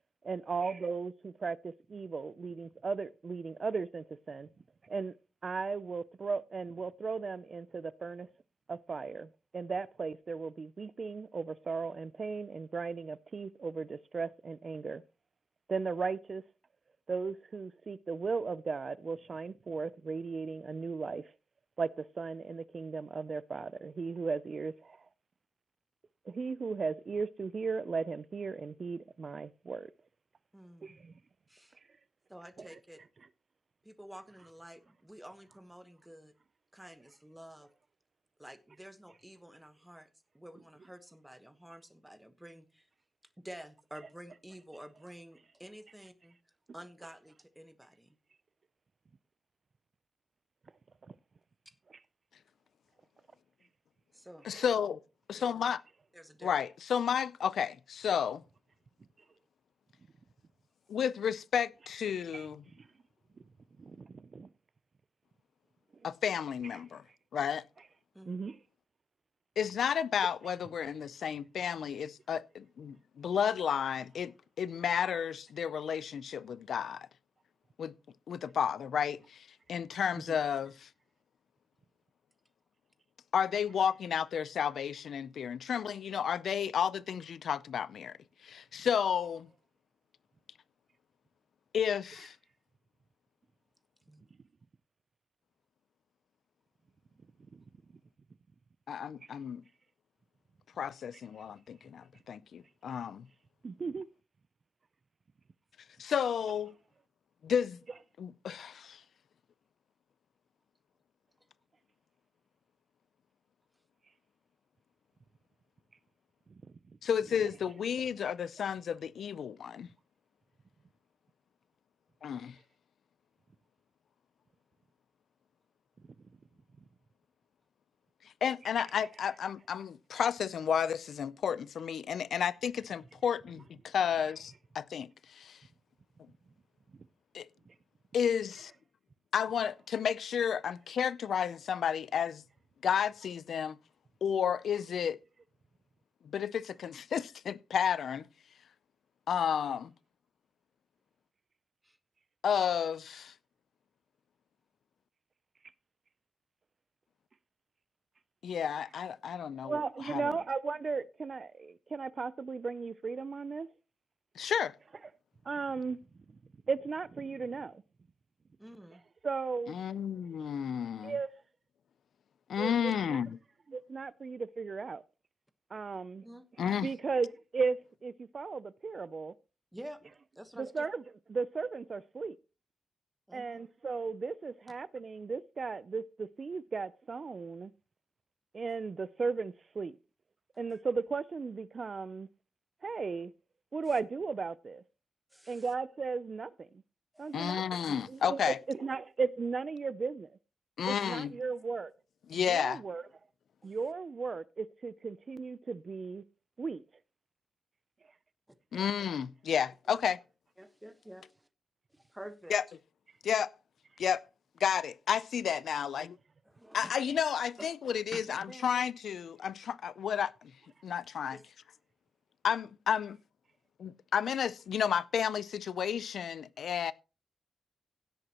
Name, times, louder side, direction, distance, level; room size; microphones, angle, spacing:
voice 1, 0.2-4.5 4.8-5.1 5.4-8.3 8.7-15.0 15.7-16.4 17.1-21.2 21.8-25.1 26.3-29.9 30.8-31.1 54.5-54.6 62.3-62.5 62.8-62.9 63.8-64.5 68.3-68.6 80.3-80.4 97.5-97.6 103.6-104.1 128.8-128.9 137.7-137.8 159.6-163.7 165.5-166.0 166.3-166.4 166.7-167.8 169.2-169.8 171.0-171.3 172.6-173.2 173.7-175.0 175.7-176.2 176.7-179.3 180.6-181.0 181.3-182.4 183.3-187.7 188.5-190.0 190.6-192.3 192.8-193.3 193.7-194.8 195.5-196.8 197.2-197.6 197.9-200.3 200.9-201.9 202.3-203.0 203.6-206.2 206.6-206.8, right 4 dB, 45° right, 0.5 m, -36 dB
voice 2, 30.5-31.0 31.5-31.8 32.3-33.0 33.8-36.3 36.7-37.7 38.4-42.9 43.4-48.2 51.6-51.7 54.1-54.5 55.3-55.6 56.1-56.5 68.1-68.4 94.1-94.2 151.8-152.0 168.6-169.0 172.9-173.0 176.2-176.5 176.8-176.9 179.7-180.8 183.3-183.6 190.7-190.8 195.3-195.7 197.1-197.5 203.6-203.8 208.7-208.9 209.9-210.0 210.6-211.5 211.9-212.6 216.6-216.9 217.6-217.7 218.1-218.7 221.3-221.4, equal, 5° right, 1.2 m, -50 dB
voice 3, 54.5-55.0 55.3-55.8 56.4-58.4 60.9-62.6 66.0-67.0 67.3-67.6 69.6-77.1 77.8-77.9 78.3-80.9 83.3-88.2 88.4-89.5 91.7-92.4 98.9-99.6 100.8-103.3 106.0-106.7 107.4-107.8 108.2-109.0 117.0-119.9 122.2-122.5 128.4-134.4 134.8-135.6 137.3-137.5 138.1-138.7 139.3-142.4 142.8-143.8 144.2-145.2 146.2-148.2 149.3-149.9 152.4-153.3 158.4-160.4 164.4-164.7 169.7-171.2 172.5-173.4 176.6-176.9 197.3-198.6 200.8-201.3 202.3-202.8 208.7-210.2 212.5-212.6 213.2-213.5 214.0-214.2 214.6-216.1 216.7-220.5 220.8-221.4 222.4-223.2 223.8-226.9, left 8 dB, 90° left, 0.5 m, -32 dB
16.5 x 7.8 x 2.9 m
wide cardioid pair, 125°, 0 cm